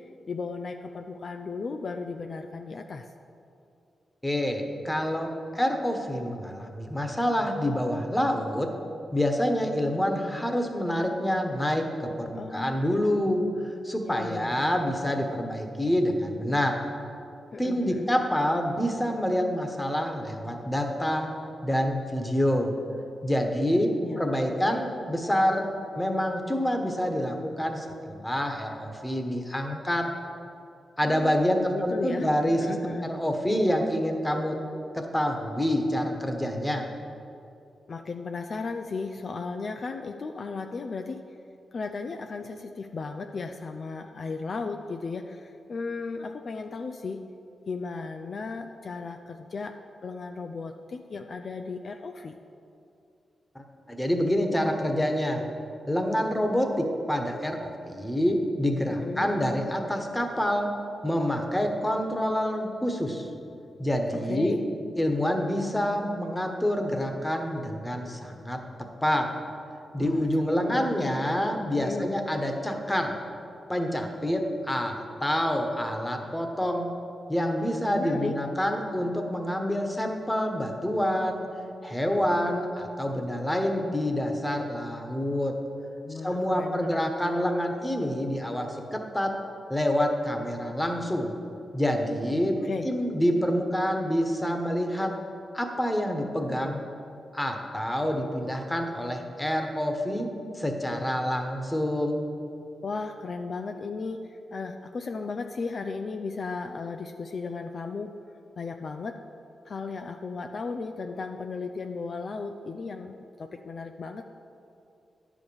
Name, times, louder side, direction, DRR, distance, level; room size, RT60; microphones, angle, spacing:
voice 1, 0.0-3.1 12.3-12.9 14.0-14.7 17.5-18.1 24.0-24.3 24.6-24.8 31.0-32.3 32.6-33.1 37.9-41.4 41.7-47.3 47.7-52.4 58.9-59.3 64.3-64.6 70.0-71.2 71.7-72.1 77.4-78.3 86.0-87.1 92.6-92.9 102.8-108.2 108.6-109.2 109.7-114.3, left 4 dB, 60° left, 5 dB, 0.4 m, -36 dB
voice 2, 4.2-8.7 9.1-16.9 17.6-21.3 21.6-22.7 23.2-25.7 26.0-30.1 31.0-34.6 34.9-36.9 53.5-55.4 55.9-60.7 61.0-63.3 63.8-64.6 64.9-68.6 69.0-69.3 69.9-73.1 73.7-76.9 77.3-81.4 81.8-85.5 86.2-89.3 89.7-91.3 91.7-92.6 92.8-95.1 95.5-96.8 97.3-100.3 100.5-102.3, equal, 15° left, 4 dB, 1.4 m, -27 dB
10.5 x 5.0 x 7.1 m, 2.6 s
cardioid pair, 50°, 0 cm